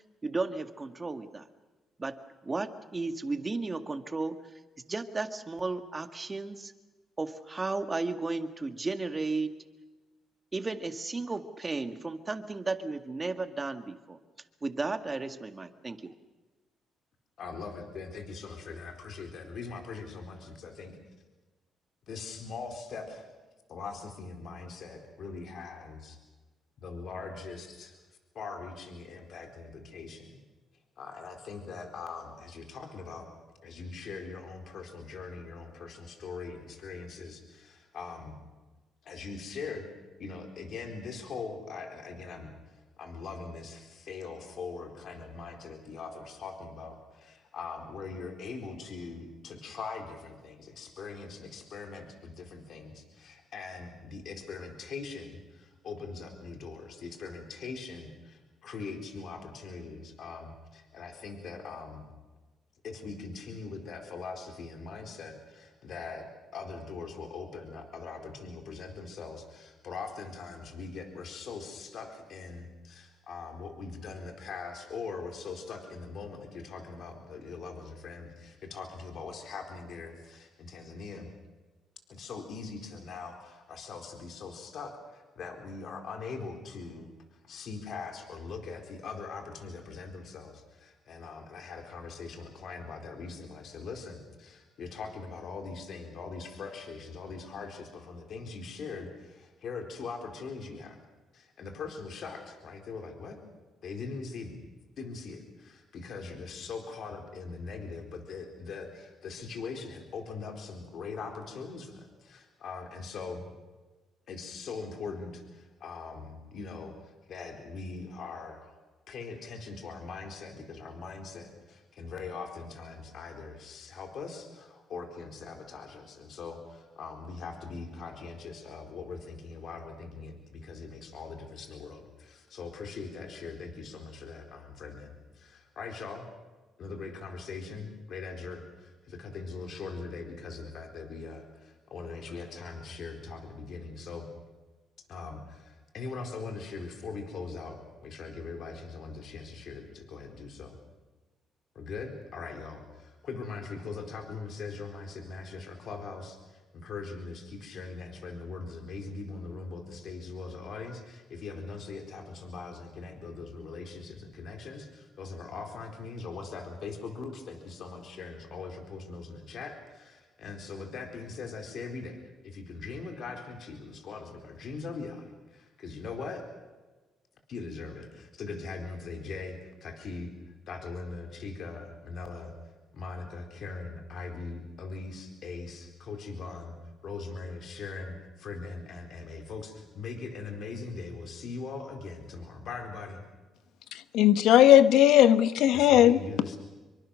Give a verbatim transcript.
You don't have control with that. But what is within your control is just that small actions of how are you going to generate even a single pain from something that you have never done before. With that, I raise my mic. Thank you. I love it, Dan. Thank you so much for that. I appreciate that. And the reason why I appreciate it so much is I think this small step philosophy and mindset really has the largest, far-reaching impact and implication. Uh, and I think that um, as you're talking about, as you share your own personal journey, your own personal story, experiences, um, as you shared, you know, again, this whole, I, again, I'm, I'm loving this fail forward kind of mindset that the author is talking about, um, where you're able to, to try different things, experience and experiment with different things. And the experimentation opens up new doors. The experimentation creates new opportunities. Um, and I think that um, if we continue with that philosophy and mindset, that other doors will open, other opportunities will present themselves. But oftentimes we get, we're so stuck in um, what we've done in the past, or we're so stuck in the moment, like you're talking about your loved ones and friends, you're talking to about what's happening there in Tanzania. It's so easy to allow ourselves to be so stuck that we are unable to see past or look at the other opportunities that present themselves. And, um, and I had a conversation with a client about that recently when I said, listen, you're talking about all these things, all these frustrations, all these hardships, but from the things you shared, here are two opportunities you have. And the person was shocked, right? They were like, what? They didn't see it, didn't see it because you're just so caught up in the negative, but the, the, the situation had opened up some great opportunities for them. Um, and so it's so important, um, you know, that we are paying attention to our mindset, because our mindset can very oftentimes either help us or can sabotage us. And so um, we have to be conscientious of what we're thinking and why we're thinking it, because it makes all the difference in the world. So appreciate that share. Thank you so much for that, um, Ferdinand. All right, y'all, another great conversation, great excerpt. To cut things a little shorter today because of the fact that we, uh, I wanted to make sure we had time to share and talk at the beginning. So um, anyone else I wanted to share before we close out, make sure I give everybody a chance. I wanted a chance to share to, to go ahead and do so. We're good? All right, y'all. Quick reminder, we close up top of the room. It says Your Mindset Matches, our clubhouse. Encourage you to just keep sharing that, spreading the word. There's amazing people in the room, both the stage as well as the audience. If you haven't done so yet, tap on some bios and connect, build those new relationships and connections. We also have our offline communities, our WhatsApp and Facebook groups. Thank you so much, Sharon, as always, for posting those in the chat. And so with that being said, as I say every day, if you can dream what God can achieve, let's go out and make our dreams our reality. Because you know what? You deserve it. It's so good to have you on today, Jay, Taki, Doctor Linda, Chica, Manila, Monica, Karen, Ivy, Elise, Ace, Coach Yvonne, Rosemary, Sharon, Ferdinand, and M A. Folks, make it an amazing day. We'll see you all again tomorrow. Bye, everybody. Enjoy your day and week ahead.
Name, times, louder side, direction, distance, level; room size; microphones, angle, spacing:
voice 1, 0.2-1.5 2.0-4.4 4.9-6.7 7.2-9.5 10.5-14.2 14.6-16.1, right 3 dB, 25° right, 2.0 m, -34 dB
voice 2, 17.4-21.0 22.1-23.3 23.7-26.2 26.8-27.9 28.3-30.4 31.0-33.3 33.6-38.4 39.0-39.9 40.2-42.5 43.0-62.1 62.8-66.3 66.5-81.3 82.1-87.1 87.5-101.0 101.3-103.4 103.8-104.6 105.0-113.5 114.3-118.7 119.1-136.3 136.8-144.3 145.1-150.8 151.7-176.5 177.5-182.5 182.9-186.7 187.0-193.2 195.7-196.6, left 4 dB, 65° left, 4.3 m, -41 dB
voice 3, 194.1-196.2, left 11 dB, 90° left, 1.1 m, -18 dB
26.5 x 24.0 x 6.6 m
cardioid pair, 90°, 0 cm